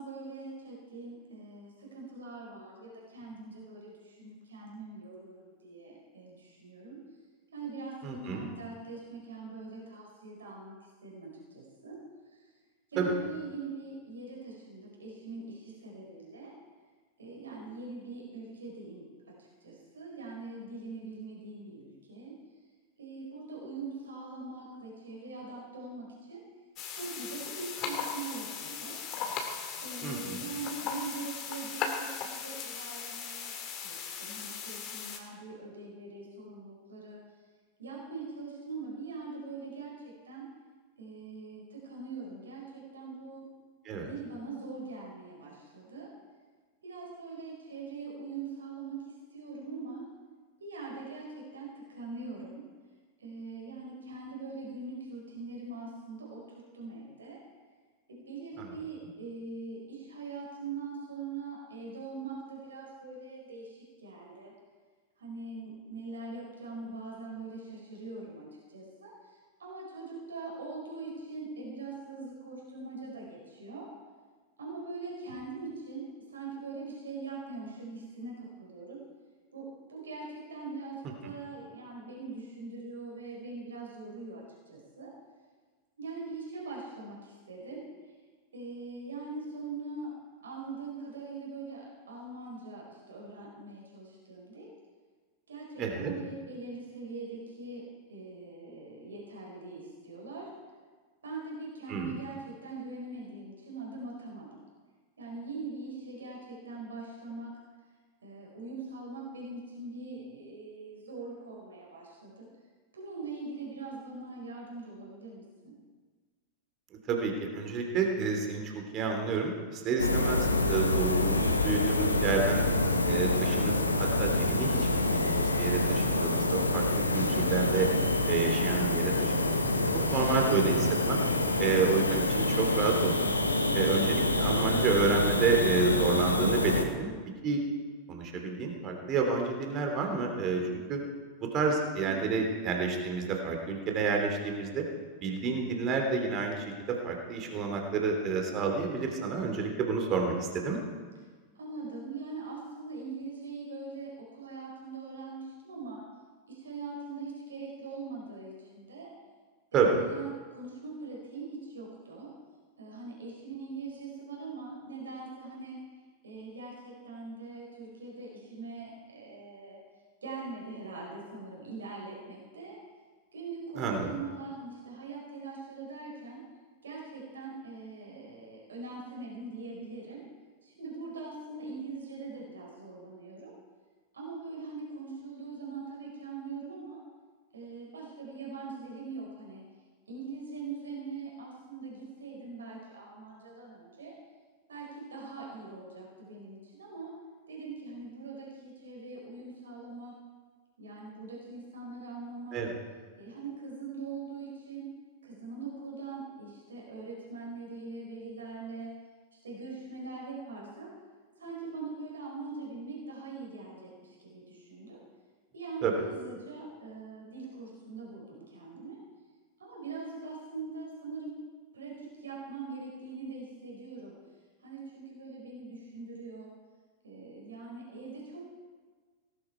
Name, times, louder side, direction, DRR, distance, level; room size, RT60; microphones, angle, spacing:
voice 1, 0.0-7.0 7.5-10.7 11.0-12.0 12.3-12.4 12.9-16.5 17.2-19.3 19.6-22.3 23.0-26.4 26.9-29.0 29.8-37.2 37.8-40.4 41.0-43.5 43.9-46.1 46.8-50.0 50.6-52.6 53.2-56.4 56.7-57.4 58.1-64.5 65.2-73.9 74.6-79.0 79.5-85.1 86.0-87.8 88.5-90.1 90.4-94.7 95.5-97.8 98.1-100.5 101.2-104.6 105.2-107.5 108.2-112.5 112.9-115.7 142.0-142.4 151.5-156.0 156.5-159.1 159.7-162.3 162.8-165.8 166.2-169.8 170.2-172.7 173.3-176.4 176.8-180.2 180.6-183.5 184.1-187.0 187.5-189.6 190.1-194.1 194.7-197.1 197.5-200.1 200.8-202.6 203.2-204.9 205.2-208.9 209.3-210.9 211.4-215.0 215.5-219.0 219.6-221.4 221.7-224.2 224.6-226.5 227.0-228.5, right 3 dB, 70° right, -2 dB, 4.7 m, -42 dB
voice 2, 8.0-8.5 13.0-13.1 30.0-30.4 43.8-44.1 58.6-58.7 95.8-96.1 101.9-102.1 117.1-122.6 123.1-127.9 128.3-131.2 131.6-133.2 133.7-137.1 137.4-137.6 138.1-141.0 141.4-144.9 145.2-150.8 159.7-160.0 173.8-174.1 202.5-202.7 215.8-215.9, right 4 dB, 35° right, 2 dB, 3.0 m, -30 dB
sound 1, 26.8-35.2, left 6 dB, 35° left, 2.2 m, -38 dB
sound 2, 120.0-136.8, left 2 dB, 80° left, 1.2 m, -27 dB
18.0 x 12.5 x 4.6 m, 1.5 s
figure-of-eight pair, 90°, 0 cm